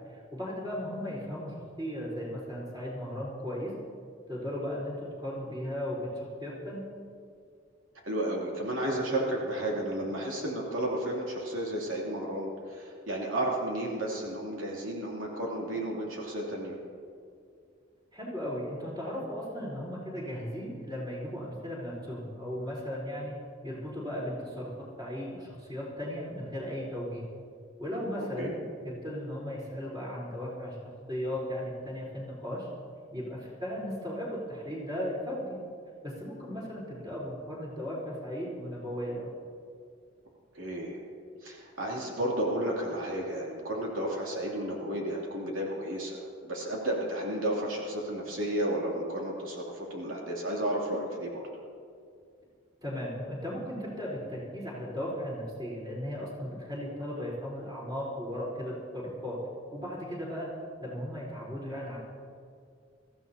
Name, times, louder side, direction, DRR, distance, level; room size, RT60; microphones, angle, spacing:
voice 1, 0.1-3.7 4.3-6.8 18.1-23.3 23.6-24.7 25.0-27.3 27.8-28.5 28.8-32.7 33.1-35.6 36.0-39.3 52.8-59.4 59.7-60.5 60.8-62.0, equal, 20° right, -6 dB, 4.1 m, -36 dB
voice 2, 8.1-16.8 28.4-28.5 40.5-41.0 41.4-51.4, right 1 dB, 90° right, -3 dB, 3.0 m, -32 dB
22.5 x 15.0 x 2.9 m, 2.3 s
head